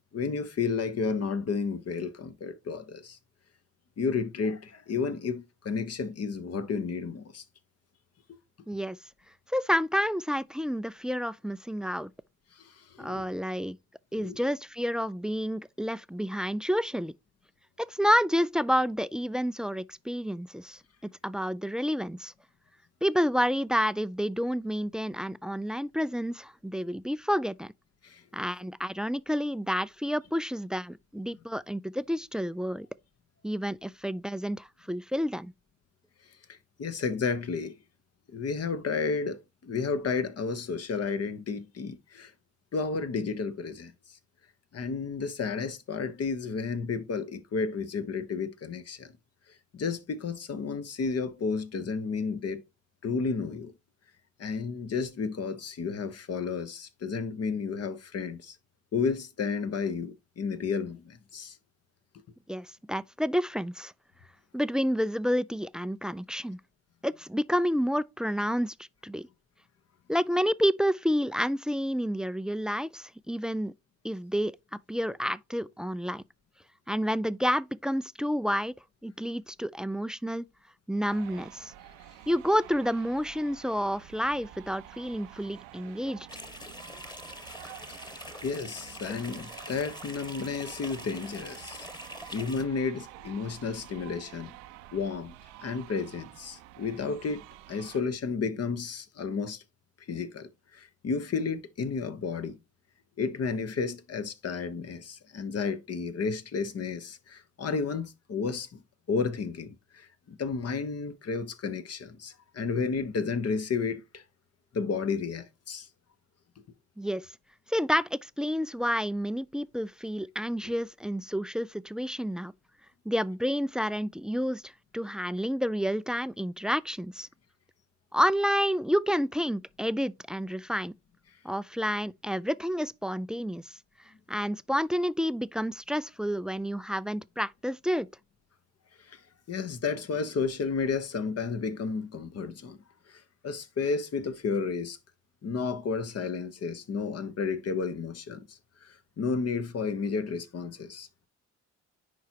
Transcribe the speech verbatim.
When you feel like you are not doing well compared to others, you retreat even if connection is what you need most. Yes. So sometimes I think the fear of missing out, uh, like, is just fear of being left behind socially. It's not just about the events or experiences, it's about the relevance. People worry that if they don't maintain an online presence, they will be forgotten. And ironically, that fear pushes them deeper into the digital world, even if it doesn't fulfill them. Yes, exactly. We have tried we have tied our social identity to our digital presence. And the saddest part is when people equate visibility with connection. Just because someone sees your post doesn't mean they truly know you. And just because you have followers doesn't mean you have friends who will stand by you in real moments. Yes, that's the difference between visibility and connection. It's becoming more pronounced today. Like many people feel unseen in their real lives, even if they appear active online. And when the gap becomes too wide, it leads to emotional numbness. You go through the motions of life without feeling fully engaged. Yes, and that numbness is dangerous. Human needs emotional stimulation, warmth, and presence. Without it, isolation becomes almost physical. You feel it in your body. It manifests as tiredness, anxiety, restlessness, or even worse, overthinking. The mind craves connections, and when it doesn't receive it, the body reacts. Yes. See, that explains why many people feel anxious in social situation now. Their brains aren't used to handling the real-time interactions. Online, you can think, edit, and refine. Offline, everything is spontaneous. And spontaneity becomes stressful when you haven't practiced it. Yes, that's why social media sometimes become comfort zone. A space with a few risk, no awkward silences, no unpredictable emotions, no need for immediate responses.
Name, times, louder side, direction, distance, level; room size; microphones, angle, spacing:
voice 1, 0.1-3.2 4.0-7.4 12.5-13.3 14.1-14.5 28.0-28.2 36.5-37.7 38.3-42.3 42.7-44.2 44.7-49.1 49.7-52.6 53.0-53.7 54.4-58.6 58.9-61.6 88.4-91.9 92.3-94.6 94.9-95.3 95.6-99.6 100.1-102.6 103.2-108.8 109.1-114.2 114.7-115.9 139.0-139.2 139.5-142.8 143.1-145.0 145.4-151.3, left 5 dB, 50° left, 1.1 m, -32 dB
voice 2, 9.5-12.1 13.0-13.8 14.1-17.1 17.8-20.8 21.2-22.3 23.0-27.7 28.3-32.9 33.4-35.5 62.5-63.9 64.5-66.6 67.0-68.7 69.0-69.3 70.1-73.7 74.0-74.6 74.9-76.2 76.9-78.7 79.0-80.4 80.9-81.7 82.3-86.3 117.0-117.3 117.7-122.5 123.1-127.3 128.1-130.9 131.4-133.7 134.3-138.1, equal, ahead, 0.3 m, -29 dB
sound 1, 81.1-98.0, right 14 dB, 85° right, 0.6 m, -49 dB
sound 2, 86.3-92.6, left 1 dB, 15° left, 1.6 m, -44 dB
10.0 x 4.6 x 2.9 m
hypercardioid pair, 50°, 32 cm